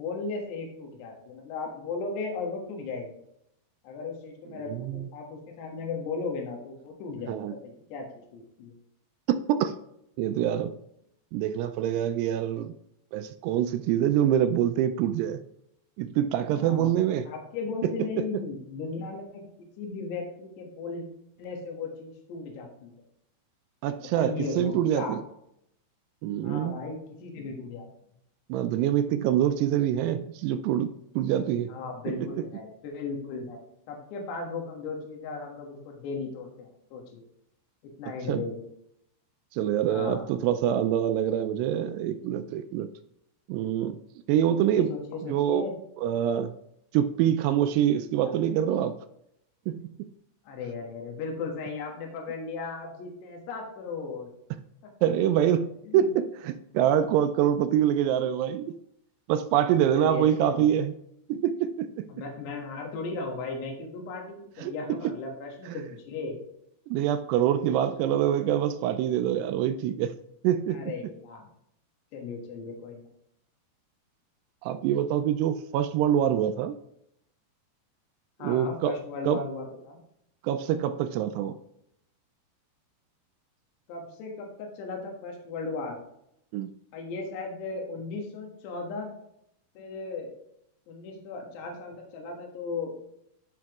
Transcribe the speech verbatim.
बोलने से ही टूट जाती है, मतलब आप बोलोगे और वो टूट जाएगी। अगर उस चीज को मैं रखूं तो आप उसके सामने अगर बोलोगे ना तो वो टूट जाएगा। हाँ। क्या चीज टूटती है? ये तो यार देखना पड़ेगा कि यार ऐसी कौन सी चीज है जो मेरे बोलते ही टूट जाए। इतनी ताकत है बोलने में। आपके बोलते नहीं, दुनिया में किसी भी व्यक्ति के बोलने से वो चीज टूट जाती है। अच्छा, किससे भी टूट जाती है? हाँ भाई, किसी से भी टूट जाती है। दुनिया में इतनी कमजोर चीजें भी हैं जो टूट टूट जाती है। हाँ बिल्कुल है, बिल्कुल है। सबके पास वो कमजोर चीज है और हम लोग उसको डेली तोड़ते हैं, सोचिए इतना अच्छा, चलो यार अब तो थोड़ा सा अंदाजा लग रहा है मुझे। एक मिनट एक मिनट कहीं वो तो नहीं जो चुप्पी खामोशी, इसकी बात तो नहीं कर रहे हो आप? अरे अरे अरे बिल्कुल सही, आपने पकड़ लिया। आप जीतते हैं सात करोड़। अरे भाई कहाँ करोड़पति लेके जा रहे हो भाई? बस पार्टी दे देना, वही काफी है। मैं मैं हार थोड़ी रहा हूँ भाई, मैं क्यों दूं पार्टी? या अगला प्रश्न तो पूछिए। नहीं, आप करोड़ की बात कर रहे हो क्या? बस पार्टी दे दो यार, वही ठीक है। अरे चलिए चलिए कोई ना। आप ये बताओ कि जो फर्स्ट वर्ल्ड वॉर हुआ था हाँ, वो कब कब कब से कब तक चला था? वो कब से कब तक चला था फर्स्ट वर्ल्ड वॉर? ये शायद उन्नीस सौ चौदह से उन्नीस सौ चार साल तक चला था। तो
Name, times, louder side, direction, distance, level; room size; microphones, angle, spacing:
voice 1, 0.0-3.2 3.8-8.1 8.3-8.7 16.5-17.0 17.3-21.0 21.4-22.9 24.1-25.2 26.4-27.9 31.7-37.2 38.0-38.7 39.9-40.2 44.5-45.8 48.2-48.4 50.4-54.3 55.9-56.1 59.9-60.7 62.1-66.4 70.7-71.5 72.1-73.1 78.4-80.0 83.9-86.0 86.9-89.1 89.7-90.3 90.9-92.9, left 4 dB, 75° left, 3.5 m, -36 dB
voice 2, 4.7-5.1 7.3-7.6 9.3-9.7 10.2-10.8 11.3-12.7 13.1-15.4 16.0-17.3 17.8-18.3 23.8-25.2 26.2-26.8 28.5-31.7 32.1-32.3 38.3-38.4 39.5-42.9 43.5-44.0 44.3-44.9 45.3-45.7 46.0-46.5 46.9-49.0 49.7-50.1 55.0-58.8 59.3-60.9 61.3-62.1 64.6-65.1 65.7-65.8 66.9-70.1 70.4-70.9 74.6-76.8 78.4-79.0 79.2-79.4 80.4-81.6 86.5-86.7, right 10 dB, 85° right, 2.4 m, -25 dB
12.0 x 5.8 x 3.0 m
omnidirectional pair, 5.2 m